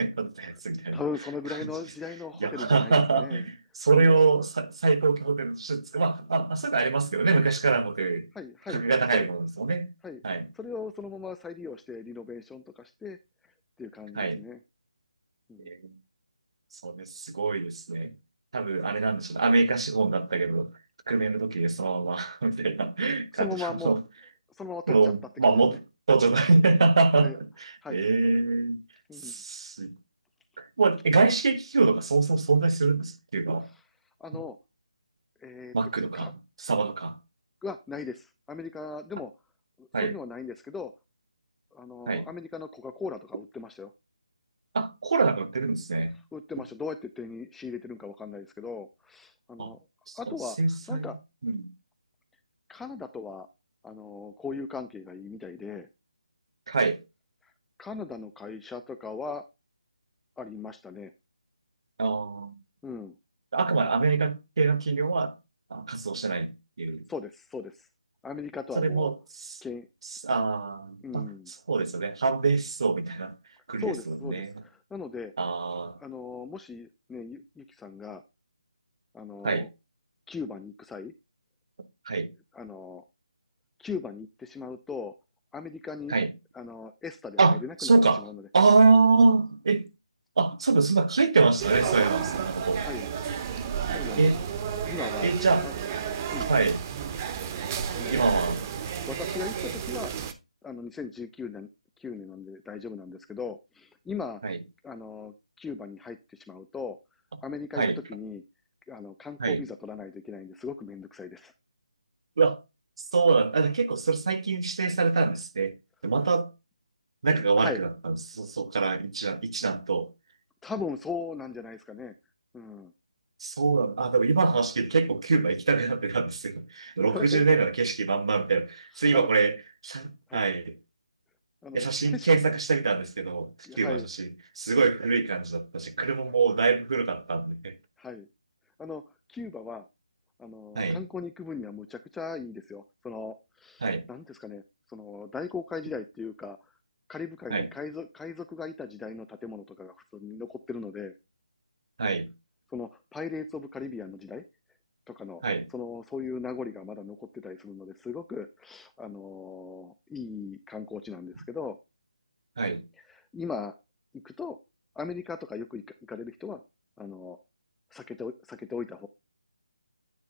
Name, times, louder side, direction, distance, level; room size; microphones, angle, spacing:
voice 1, 0.0-1.0 1.6-1.7 2.4-3.5 3.8-8.3 8.7-9.9 10.2-10.5 14.1-14.4 15.7-16.0 16.8-18.1 18.5-20.7 21.1-24.0 24.9-25.8 26.1-27.5 27.9-28.8 29.2-29.9 30.6-33.7 35.7-36.3 36.6-37.2 39.9-40.1 42.1-42.3 44.7-46.2 49.6-49.7 50.1-51.1 51.4-51.7 56.7-57.0 62.0-62.5 63.5-65.3 65.7-67.0 68.7-69.1 70.2-71.3 71.7-73.3 73.7-74.5 75.4-76.0 79.4-79.7 82.1-82.3 86.1-86.3 87.4-88.3 88.5-89.9 90.4-92.8 94.2-94.4 95.2-95.6 96.5-96.8 98.1-98.6 104.4-104.6 107.8-108.0 109.4-109.6 112.4-112.6 113.1-115.8 116.0-116.5 117.2-120.1 123.4-129.6 129.8-130.7 131.7-133.5 133.8-137.8 140.7-141.0 143.8-144.0 147.5-147.7 152.0-152.3 155.4-155.7 162.6-162.8, right 4 dB, 55° right, 1.1 m, -24 dB
voice 2, 0.9-3.4 3.9-4.2 8.3-8.8 9.1-9.3 10.0-10.2 10.6-13.2 13.8-14.6 15.5-15.7 18.8-18.9 23.4-24.0 24.5-25.1 25.4-25.8 27.1-27.4 27.8-28.1 29.1-29.4 34.2-34.6 35.4-35.7 36.1-36.3 37.6-39.3 39.8-40.9 41.7-43.9 46.3-49.8 50.2-50.6 50.9-51.2 52.7-53.5 53.8-55.9 57.4-57.5 57.8-59.4 60.4-61.1 62.8-63.1 67.1-67.9 68.2-69.1 69.6-69.9 71.0-71.5 73.8-75.3 76.0-78.2 79.1-79.7 80.3-81.1 82.5-83.0 83.8-85.1 85.5-86.2 86.5-88.5 92.8-93.1 93.9-94.3 94.8-95.3 95.6-95.7 96.3-96.5 97.9-98.2 99.1-100.1 100.6-101.7 102.0-104.4 104.8-107.0 107.4-107.8 108.1-108.4 108.9-111.5 117.6-117.8 120.6-122.1 122.5-122.9 127.1-127.5 129.1-129.3 130.3-130.4 131.6-132.3 133.6-134.1 138.0-138.3 138.8-139.0 139.3-139.9 140.4-144.6 144.9-146.6 147.1-151.1 152.7-154.4 155.1-155.4 155.7-161.8 163.1-163.8 164.2-164.6 165.0-166.6 167.0-167.4 167.9-169.1, left 5 dB, 5° left, 0.4 m, -38 dB
sound 1, 91.6-100.3, right 8 dB, 25° right, 0.8 m, -32 dB
9.6 x 3.2 x 5.2 m
figure-of-eight pair, 155°, 3 cm